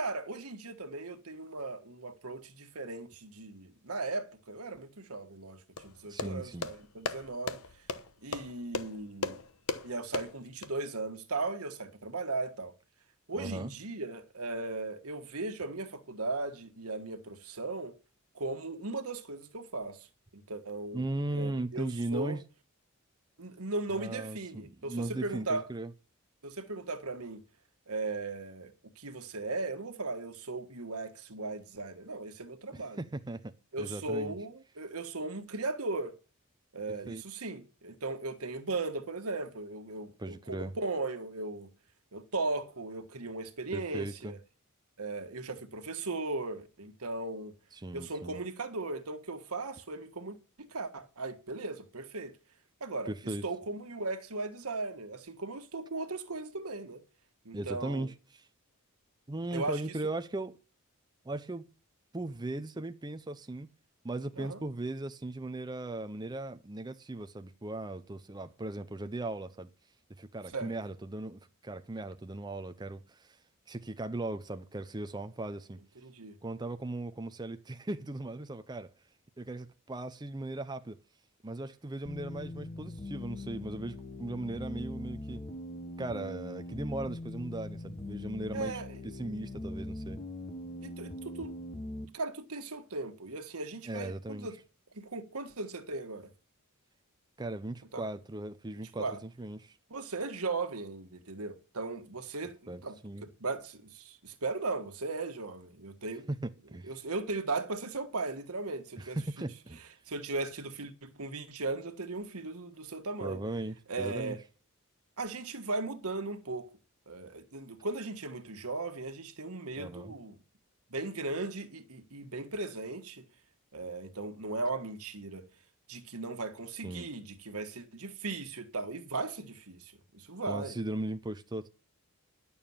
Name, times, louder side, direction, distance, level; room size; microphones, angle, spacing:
voice 1, 0.0-7.6 8.2-9.4 9.8-12.7 13.3-17.9 18.3-20.1 20.3-21.0 21.3-22.4 23.4-25.7 26.4-27.4 27.9-33.0 33.7-36.2 36.7-41.7 42.1-44.4 45.0-47.5 47.9-52.4 52.8-57.0 57.4-58.1 59.5-59.8 64.4-64.6 70.5-70.7 76.0-76.4 88.5-89.0 90.8-91.5 92.1-94.6 94.9-96.3 97.9-98.0 99.0-99.2 99.9-106.3 106.8-109.2 110.1-113.4 113.9-114.4 115.2-116.7 117.1-120.4 120.9-123.2 123.7-125.4 125.9-130.7, right 3 dB, 80° right, 1.6 m, -37 dB
sound 1, 5.8-10.7, left 4 dB, 75° left, 1.1 m, -38 dB
voice 2, 6.1-6.7 13.3-13.7 20.9-22.4 23.9-25.9 32.7-34.4 37.1-37.2 40.2-40.7 43.7-44.4 47.7-48.3 53.1-53.4 57.5-58.5 59.3-60.6 61.2-61.7 62.1-63.7 64.0-69.7 70.2-73.4 73.7-75.8 76.4-78.9 79.4-81.0 81.4-85.4 86.0-88.8 89.1-90.2 93.9-94.5 97.4-99.8 102.7-103.3 106.4-107.0 109.0-109.8 113.2-114.4 119.8-120.1 126.8-127.1 130.5-131.7, right 2 dB, 20° right, 0.6 m, -38 dB
sound 2, 82.0-92.0, left 1 dB, 25° left, 1.1 m, -41 dB
11.0 x 7.0 x 7.2 m
head